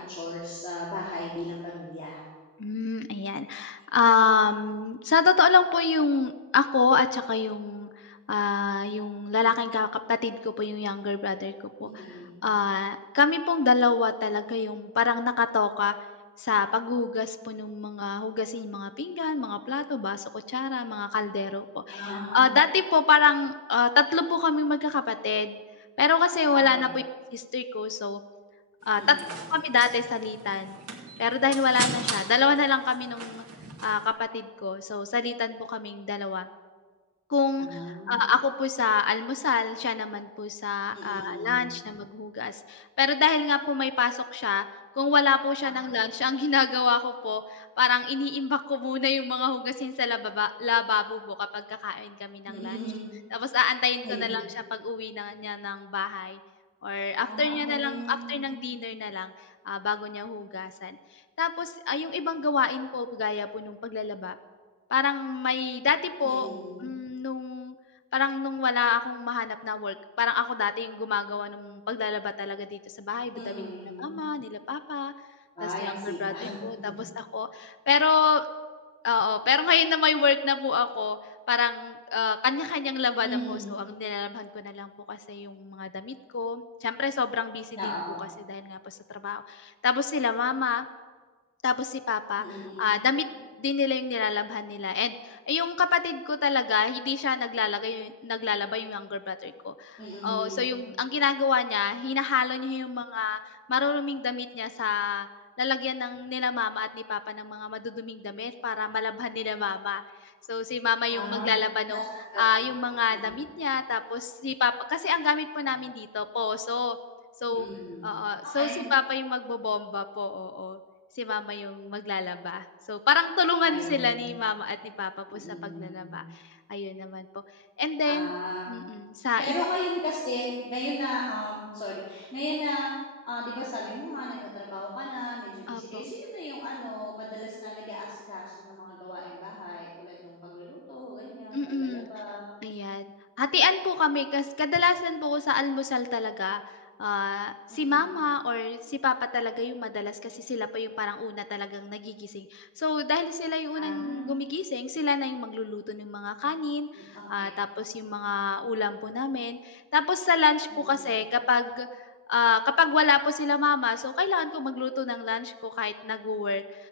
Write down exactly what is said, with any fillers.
chores sa bahay bilang pamilya? Hmm, ayan. Um, sa totoo lang po yung ako at saka yung, ah, yung lalaking ka kapatid ko po, yung younger brother ko po, Mm. ah, kami pong dalawa talaga yung parang nakatoka sa paghuhugas po nung mga hugasin yung mga pinggan, mga plato, baso, kutsara, mga kaldero po. Ah, Ah, dati po parang, ah, tatlo po kaming magkakapatid, pero kasi wala na po okey. yung sister ko so Ah, tatlo Mm. kami dati salitan, pero dahil wala na siya, dalawa na lang kami nung, ah, kapatid ko. So, salitan po kaming dalawa. Kung, ah, Ah, ako po sa almusal, siya naman po sa, ah, lunch na mm. maghugas. Pero dahil nga po may pasok siya, kung wala po siya ng lunch, ang ginagawa ko po, parang iniimbak ko muna yung mga hugasin sa lababa lababo po kapag kakain kami ng lunch. Mm. Tapos aantayin ko na lang Ayun. siya pag-uwi na niya ng bahay or after niya na lang after Ah, ng dinner na lang, ah, bago niya hugasan. Tapos, ah, yung ibang gawain po gaya po nung paglalaba, parang may dati po mm. Hmm, nung parang nung wala akong mahanap na work, parang ako dati yung gumagawa nung paglalaba talaga dito sa bahay, damit nila Mm. mama, nila papa, ta's Ay, ang younger brother sipag. ko, tapos ako. Pero oo, pero ngayon na may work na po ako, parang, ah, kanya-kanyang laba na po. So, ang Hmm, nilalabhan ko na lang po kasi yung mga damit ko. Siyempre sobrang busy din po oo. kasi dahil nga po sa trabaho. Tapos sila mama tapos si papa, ah, Mm. damit din nila yung nilalabhan nila and yung kapatid ko talaga hindi siya naglalagay naglalaba yung younger brother ko. Oo, so Mm. yung ang ginagawa niya hinahalo niya yung mga maruruming damit niya sa lalagyan ng nila mama at ni papa ng mga maduduming damit para malabhan nila mama. So si mama yung Ah, maglalaba nung, nasa ah, yung mga damit mm. niya tapos si papa kasi ang gamit po namin dito poso. So Mm. oo, so si Okey, papa yung magbobomba po, oo. Si mama yung maglalaba. So, parang tulungan sila ni ayun. mama at ni papa po sa paglalaba, Mm. ayun naman po. And then Ah, mm, sa pero ibang ngayon kasi, ngayon na, um, sorry, ngayon na, ah, 'di ba sabi mo nga nagtatrabaho ka na, medyo busy kayo, opo. sino na yung ano, madalas na nag-aasikaso ng mga gawaing bahay tulad nung pagluluto, ganyan, Mm. paglalaba? Ayan, hatian po kami kas kadalasan po sa almusal talaga, ah, si Mm. mama or si papa talaga yung madalas kasi sila pa yung parang una talagang nagigising. So, dahil sila yung unang Ah, gumigising, sila na yung magluluto ng mga kanin, hmm, ah, okey. tapos yung mga ulam po namin. Tapos sa lunch po Mm. kasi kapag, ah, kapag wala po sila mama, so kailangan ko magluto ng lunch ko kahit nagwo-work.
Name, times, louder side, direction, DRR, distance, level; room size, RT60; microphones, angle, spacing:
voice 1, 0.0-2.2 11.8-12.4 21.9-22.5 26.5-26.8 29.0-29.3 37.6-38.1 40.9-41.8 52.5-53.1 54.0-54.3 57.3-58.8 66.2-66.8 73.3-74.2 75.6-77.0 83.2-83.7 87.8-88.3 92.4-93.0 100.0-100.8 111.1-111.5 111.9-112.0 112.3-112.4 113.1-113.3 117.5-118.8 123.6-124.3 125.3-126.2 128.0-128.8 129.4-133.0 133.2-142.5 147.7-148.1 153.7-154.3 156.9-157.6 160.8-161.1, left 1 dB, 25° left, -6 dB, 3.1 m, -36 dB
voice 2, 2.6-11.5 11.8-11.9 12.4-15.9 16.4-22.0 22.3-25.6 26.0-26.9 27.3-28.2 28.9-29.2 29.5-30.8 31.2-33.5 33.8-36.5 37.3-44.7 45.0-52.8 53.3-54.4 54.7-56.4 56.8-59.3 59.6-61.0 61.4-64.4 64.9-66.5 66.8-67.7 68.1-73.5 74.0-75.1 75.6-78.4 79.0-81.2 81.5-87.9 88.5-90.9 91.6-92.5 92.8-93.3 93.6-103.4 103.7-105.3 105.6-110.0 110.5-112.0 112.4-117.0 117.4-117.7 118.0-120.8 121.2-126.2 126.7-127.3 127.8-128.3 128.7-129.5 135.7-136.0 141.5-142.1 142.6-143.0 143.4-146.6 147.0-161.9 162.3-166.6, left 6 dB, 55° left, 9 dB, 0.6 m, -27 dB
sound 1, 28.8-34.1, right 5 dB, 90° right, 2.3 m, -37 dB
15.5 x 10.5 x 8.8 m, 1.4 s
head